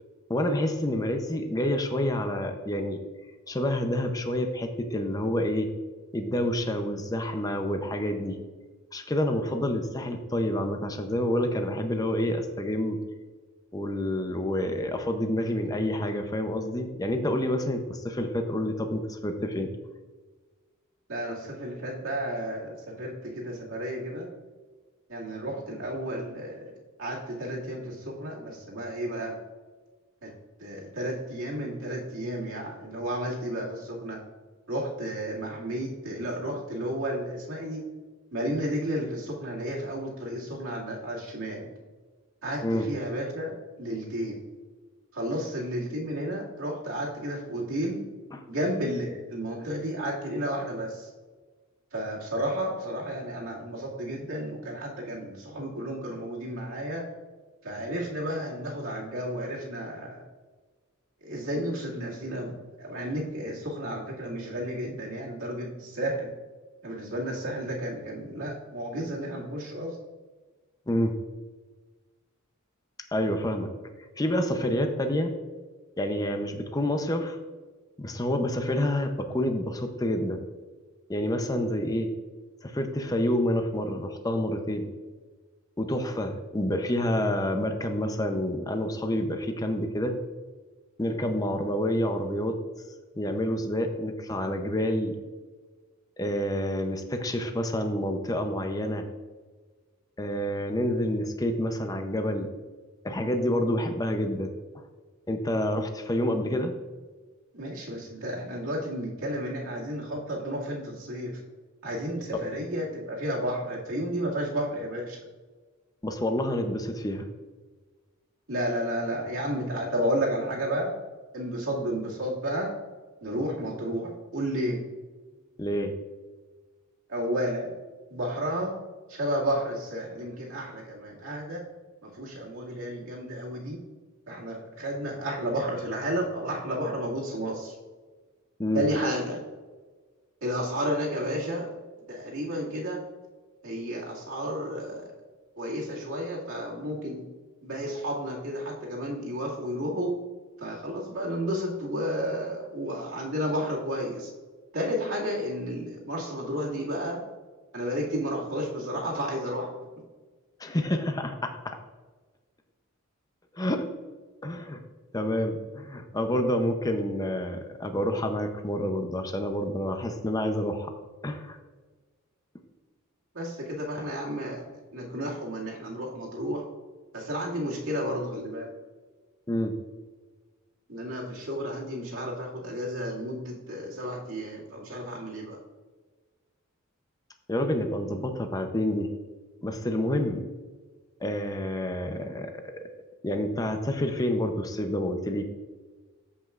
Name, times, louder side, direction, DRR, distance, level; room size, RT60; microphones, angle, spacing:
voice 1, 0.3-3.0 3.5-5.7 6.1-8.4 8.9-13.0 13.7-19.7 42.6-42.9 48.3-48.4 70.9-71.1 73.1-73.7 74.2-75.3 76.0-77.4 78.0-80.4 81.1-82.1 82.6-84.9 85.8-90.1 91.0-92.6 93.2-95.1 96.2-99.0 100.2-102.5 103.0-104.5 105.3-106.7 112.3-112.4 116.0-117.3 125.6-125.9 138.6-138.8 160.6-161.8 163.5-163.9 164.4-164.8 165.1-170.9 171.2-171.6 174.0-174.1 179.5-179.8 187.5-189.1 189.6-190.4 191.2-192.9 193.2-195.4, left 1 dB, 20° left, 5 dB, 0.6 m, -28 dB
voice 2, 21.1-24.3 25.1-26.6 27.0-29.4 30.2-30.3 30.6-34.2 34.7-37.8 38.3-41.7 42.4-44.4 45.1-48.0 48.5-51.1 51.9-57.0 57.6-60.2 61.2-62.5 62.8-66.3 66.8-70.0 107.5-111.4 111.8-115.2 118.5-120.9 121.3-122.7 123.2-124.8 127.1-127.7 128.1-128.7 129.1-131.6 132.0-133.8 134.3-137.7 138.7-139.4 140.4-141.7 142.1-143.0 143.6-145.1 145.6-147.2 147.6-150.1 150.6-154.3 154.7-157.2 157.7-159.7 173.3-174.6 174.9-176.6 177.1-178.7 180.9-185.6, equal, 80° right, -4 dB, 2.1 m, -32 dB
13.5 x 5.3 x 2.4 m, 1.4 s
head